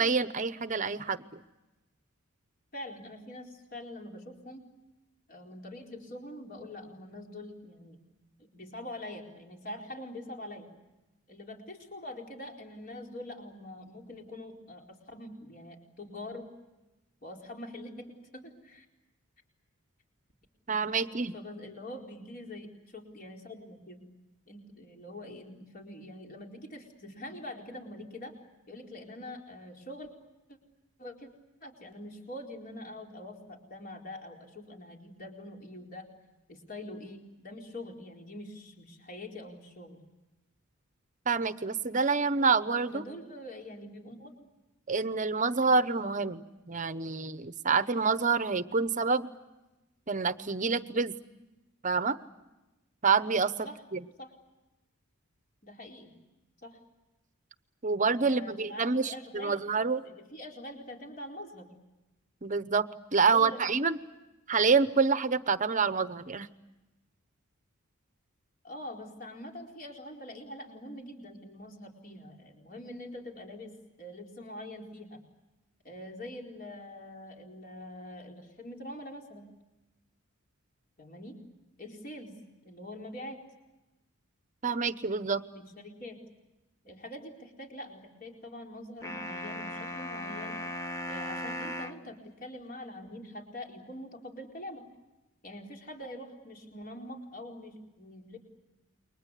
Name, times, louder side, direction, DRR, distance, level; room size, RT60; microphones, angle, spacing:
voice 1, 0.0-1.4 20.7-21.3 41.3-43.0 44.9-49.3 50.1-51.1 51.8-52.2 53.0-54.0 57.8-60.0 62.4-64.0 64.5-66.5 84.6-85.4, right 4 dB, 35° right, 13 dB, 0.9 m, -27 dB
voice 2, 2.7-4.7 5.3-8.0 8.4-10.7 11.3-16.5 17.2-18.9 20.7-20.8 21.1-24.0 24.5-28.3 28.7-30.1 30.5-30.6 31.0-31.3 31.6-36.1 36.5-40.0 42.9-44.5 53.6-53.8 54.2-54.3 55.6-56.1 56.6-56.8 58.2-59.6 60.0-61.7 63.1-63.6 68.6-75.2 75.8-79.5 81.0-81.4 81.8-83.4 85.5-86.2 86.8-90.6 91.1-94.9 95.4-98.4, left 1 dB, 45° left, 1 dB, 4.4 m, -44 dB
sound 1, 89.0-92.0, left 1 dB, 15° left, 1.5 m, -37 dB
29.5 x 23.5 x 8.3 m, 1.0 s
head